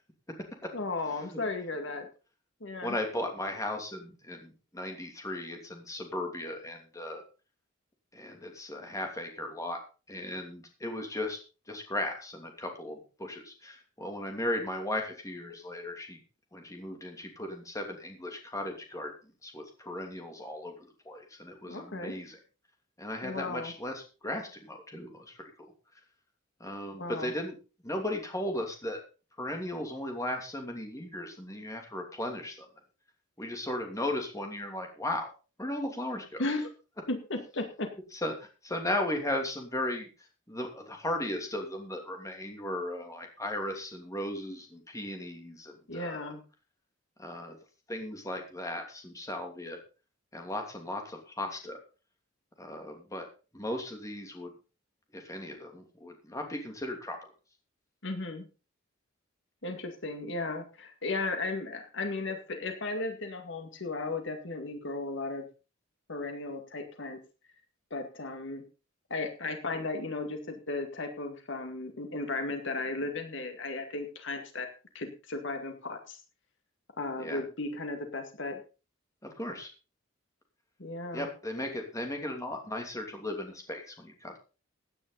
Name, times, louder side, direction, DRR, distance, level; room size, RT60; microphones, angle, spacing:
voice 1, 0.7-2.1 2.6-3.0 21.7-22.2 23.2-23.7 27.0-27.3 36.4-36.7 37.1-37.9 45.9-46.4 58.0-58.5 59.6-65.5 66.1-67.2 67.9-68.6 69.1-74.7 74.9-76.2 77.0-78.6 80.8-81.3, left 3 dB, 65° left, 5 dB, 2.2 m, -35 dB
voice 2, 2.8-7.2 8.1-9.8 10.1-11.4 11.7-16.2 16.5-19.1 19.4-22.4 23.0-25.7 26.6-27.5 27.8-29.0 29.4-32.7 33.4-35.3 35.6-36.4 38.1-40.1 40.5-46.3 47.2-47.6 47.9-49.8 50.3-51.8 52.6-53.3 53.5-54.5 55.1-57.3 77.2-77.4 79.2-79.7 81.1-84.4, left 1 dB, 15° left, 3 dB, 2.9 m, -36 dB
16.0 x 9.8 x 4.1 m, 0.33 s
head